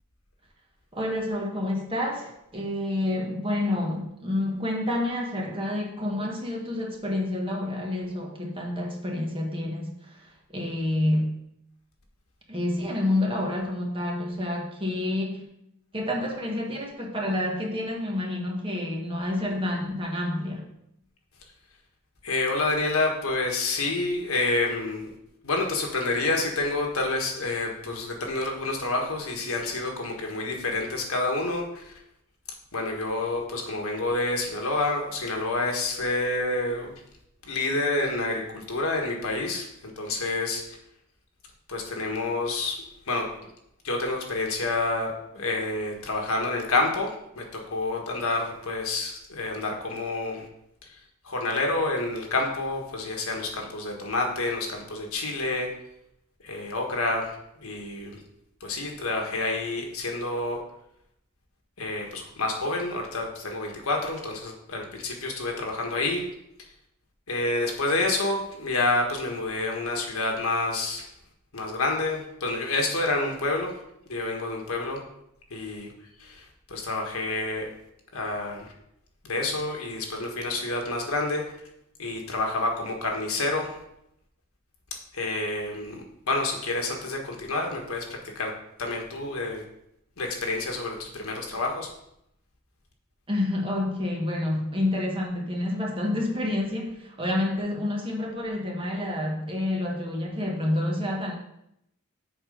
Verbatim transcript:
Hola, Saúl, ¿cómo estás? Eh, bueno, mm, cuéntame acerca de cómo han sido tus experiencias laborales o qué tanta experiencia tienes eh, eh, sí, en el mundo laboral como tal. O sea, ¿qué, qué tanta experiencia tienes? Pues para la edad que tienes me imagino que no ha de ser tan, tan amplia. Eh, hola Daniela, pues sí, em, bueno, te sorprendería si tengo tal vez, eh, pues he tenido algunos trabajos y si han sido como que muy diferentes cada uno. Bueno, yo pues como vengo de Sinaloa, Sinaloa es eh, líder en agricultura en mi país, entonces pues tenemos, bueno, yo tengo experiencia eh, trabajando en el campo, me tocó andar pues eh, andar como jornalero en el campo, pues ya sea en los campos de tomate, en los campos de chile, eh, ocra, y pues sí, trabajé ahí siendo eh, pues, más joven, ahorita pues, tengo veinticuatro, entonces al principio estuve trabajando ahí. Eh, después de eso ya pues me mudé a una ciudad más, más grande, pues esto era en un pueblo, yo vengo de un pueblo y pues trabajé uh, de eso y después me fui a una ciudad más grande y trabajaba como carnicero. Eh, bueno, si quieres antes de continuar, me puedes practicar también tú eh, de experiencia sobre tus primeros trabajos. Ok, bueno, interesante, tienes bastante experiencia. Obviamente uno siempre por el tema de la edad eh, lo atribuye a que de pronto no sea tan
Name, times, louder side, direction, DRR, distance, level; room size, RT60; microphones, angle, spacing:
voice 1, 0.9-11.4 12.5-15.5 15.9-20.7 93.3-101.3, left 1 dB, 25° right, -1 dB, 1.5 m, -28 dB
voice 2, 22.2-25.1 25.4-31.9 32.7-36.9 37.4-40.7 41.7-43.3 43.8-50.5 50.8-51.0 51.2-55.7 56.4-57.3 57.6-58.1 58.6-60.6 61.8-66.3 67.3-71.1 71.5-73.8 74.1-75.0 75.5-75.9 76.2-77.7 78.1-78.7 79.2-81.4 82.0-83.8 85.1-88.5 88.8-89.6 90.2-91.9, left 2 dB, 80° left, 1 dB, 1.6 m, -28 dB
7.2 x 4.8 x 5.1 m, 0.79 s
head